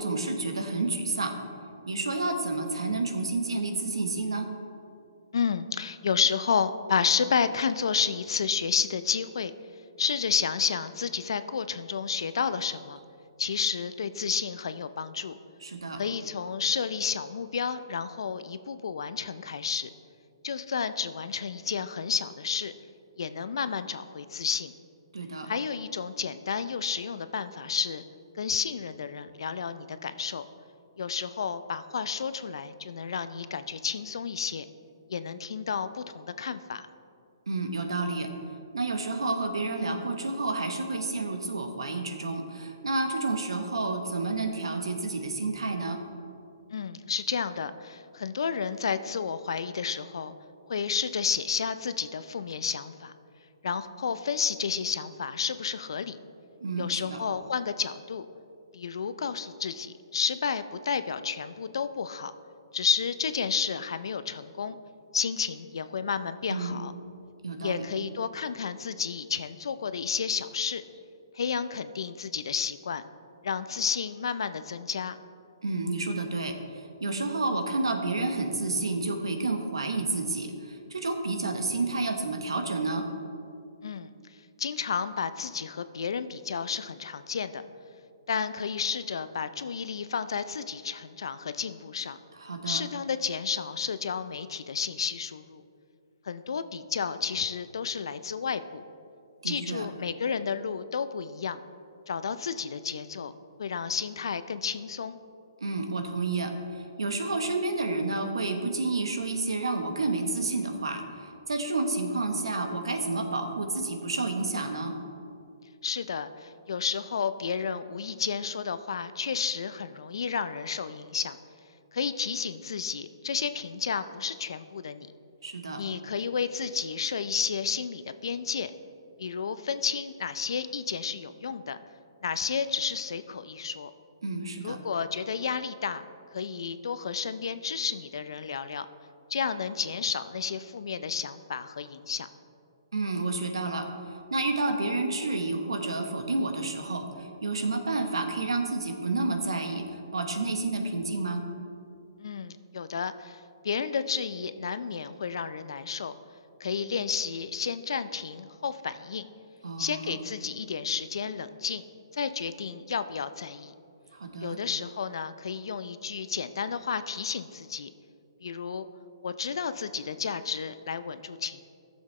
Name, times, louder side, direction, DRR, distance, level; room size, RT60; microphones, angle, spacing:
voice 1, 0.0-1.3 1.9-4.5 15.6-16.0 25.1-25.5 37.5-38.3 38.7-46.0 56.6-57.2 66.5-66.8 67.4-67.9 75.6-83.0 92.4-92.8 99.4-99.9 105.6-111.0 111.5-114.9 125.4-125.8 134.2-134.8 142.9-143.9 144.3-151.4 159.6-160.2 164.1-164.6, right 3 dB, 90° right, 5 dB, 1.2 m, -30 dB
voice 2, 5.3-9.5 10.0-13.0 13.4-15.4 15.9-19.9 20.4-22.7 23.2-24.7 25.4-28.0 28.3-30.4 31.0-34.7 35.1-36.9 46.7-50.3 50.7-53.1 53.6-56.2 56.8-58.3 58.7-62.3 62.7-64.8 65.1-66.9 67.6-70.8 71.3-73.0 73.4-75.2 83.8-84.1 84.6-87.6 88.3-92.2 92.7-95.6 96.2-98.8 99.4-101.6 102.1-103.3 103.6-105.2 115.8-121.4 121.9-125.1 125.7-128.7 129.2-131.8 132.2-133.9 134.6-138.9 139.3-142.3 152.2-156.1 156.6-159.3 159.8-161.8 162.1-163.7 164.4-167.9 168.4-168.9 169.2-171.6, left 6 dB, 70° left, 13 dB, 0.5 m, -31 dB
15.0 x 7.1 x 3.2 m, 2.5 s
hypercardioid pair, 145°, 3 cm